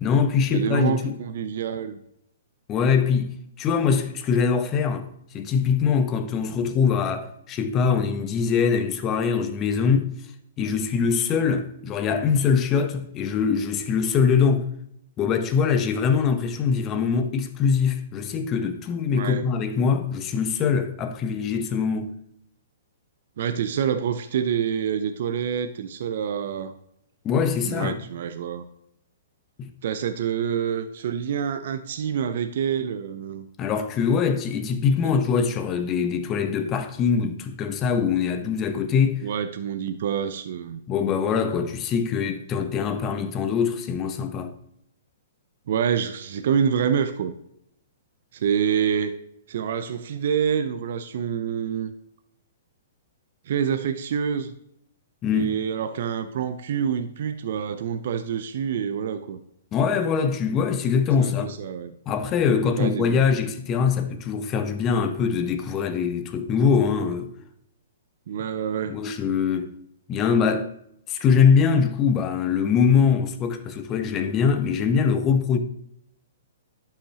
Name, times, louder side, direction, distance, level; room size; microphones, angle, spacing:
voice 1, 0.0-1.2 2.7-5.1 5.3-10.1 10.6-14.7 15.2-22.1 27.2-28.0 29.6-29.7 33.6-39.2 40.9-44.5 55.2-55.5 59.7-61.6 62.1-67.3 68.9-69.7 70.1-70.7 71.1-75.6, left 6 dB, 25° left, 0.9 m, -23 dB
voice 2, 0.5-2.0 19.1-19.4 23.4-26.8 27.6-28.6 29.8-33.5 35.0-35.1 39.2-40.8 45.7-47.3 48.3-49.1 49.5-51.9 53.5-54.5 55.3-59.4 61.2-61.9 62.7-63.2 68.3-69.0, right 8 dB, 60° right, 0.6 m, -27 dB
11.5 x 5.7 x 3.0 m
hypercardioid pair, 130°, 0 cm